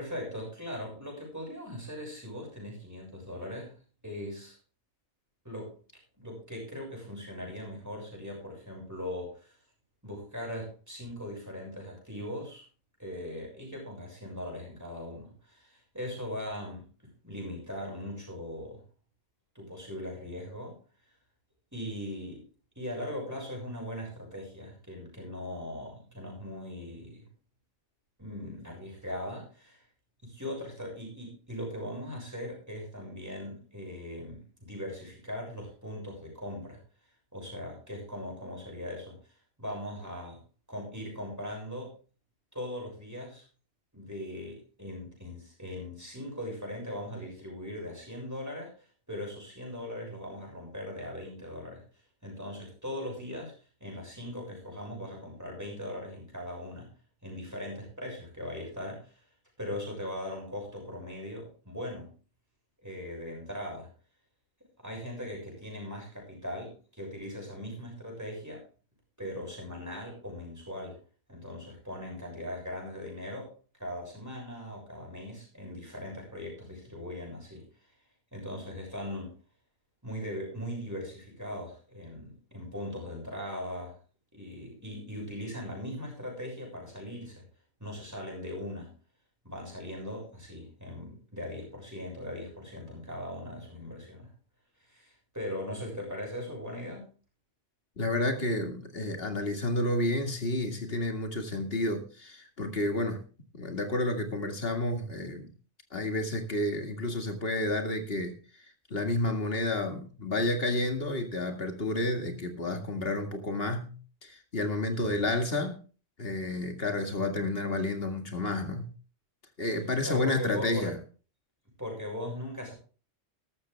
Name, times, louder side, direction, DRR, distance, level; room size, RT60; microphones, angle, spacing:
voice 1, 0.0-3.8 4.0-4.6 5.4-5.7 6.2-9.6 10.0-12.6 13.0-18.8 19.5-20.8 21.7-22.4 22.7-27.2 28.2-29.8 30.2-36.8 37.3-39.2 39.6-40.4 40.7-41.9 42.5-43.4 43.9-51.8 52.2-53.5 53.8-56.9 57.2-59.2 59.6-62.1 62.8-63.9 64.8-68.6 69.2-71.0 71.3-73.5 73.8-77.7 78.3-79.3 80.0-84.0 84.3-87.4 87.8-88.9 89.4-94.3 94.9-97.1 114.9-115.3 120.0-121.0 121.8-122.7, left 1 dB, 15° right, -1 dB, 6.7 m, -39 dB
voice 2, 98.0-103.3 103.6-105.5 105.9-108.4 108.9-115.8 116.2-118.9 119.6-121.0, left 2 dB, 60° left, 5 dB, 2.2 m, -30 dB
13.5 x 13.0 x 3.4 m, 0.36 s
omnidirectional pair, 1.2 m